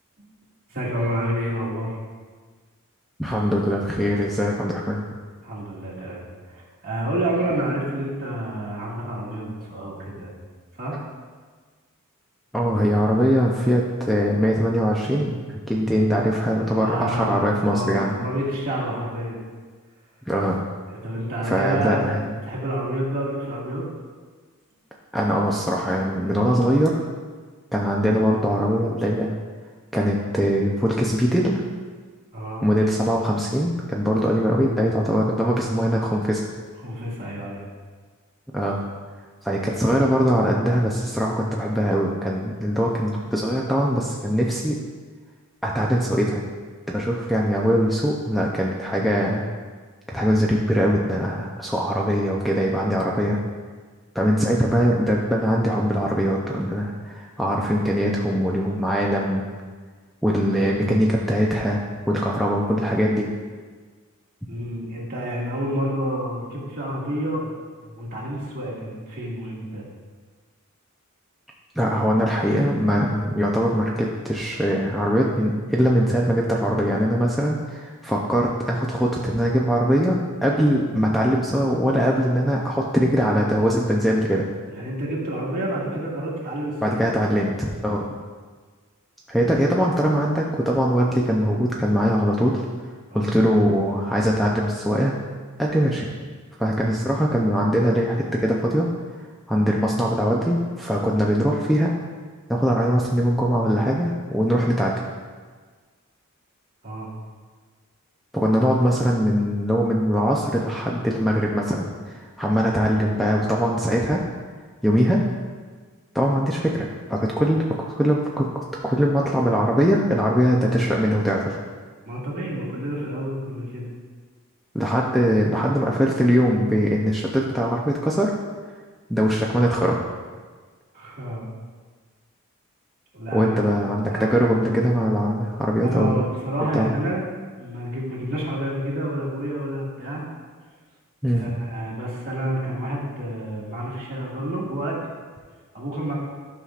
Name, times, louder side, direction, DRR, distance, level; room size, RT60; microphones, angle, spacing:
voice 1, 0.7-2.0 5.4-10.3 10.8-11.0 16.0-16.2 16.6-19.4 20.9-22.1 22.4-23.9 32.3-32.7 36.8-37.6 62.3-62.4 64.5-67.5 67.8-69.8 84.7-87.0 89.4-89.5 93.1-93.3 106.8-107.1 122.0-123.9 130.9-131.5 133.1-133.7 134.1-134.4 135.8-137.2 137.5-140.2 141.3-145.0 145.7-146.2, right 1 dB, 45° right, -6 dB, 2.1 m, -29 dB
voice 2, 3.2-5.0 12.5-18.1 20.3-20.6 21.4-22.2 25.1-27.0 27.7-29.3 29.9-31.6 32.6-36.4 38.5-38.8 39.4-44.8 45.6-46.4 46.9-49.4 50.1-53.4 54.1-59.4 60.2-63.3 71.8-84.5 86.8-88.0 89.3-92.6 93.1-95.2 95.6-96.1 96.6-98.9 99.5-101.9 102.5-104.9 108.3-114.2 114.8-115.2 116.1-118.5 118.8-121.6 124.7-128.3 129.1-130.0 133.3-136.2 136.7-137.0 141.2-141.5, equal, ahead, -3 dB, 0.5 m, -22 dB
11.5 x 5.7 x 2.4 m, 1.5 s
head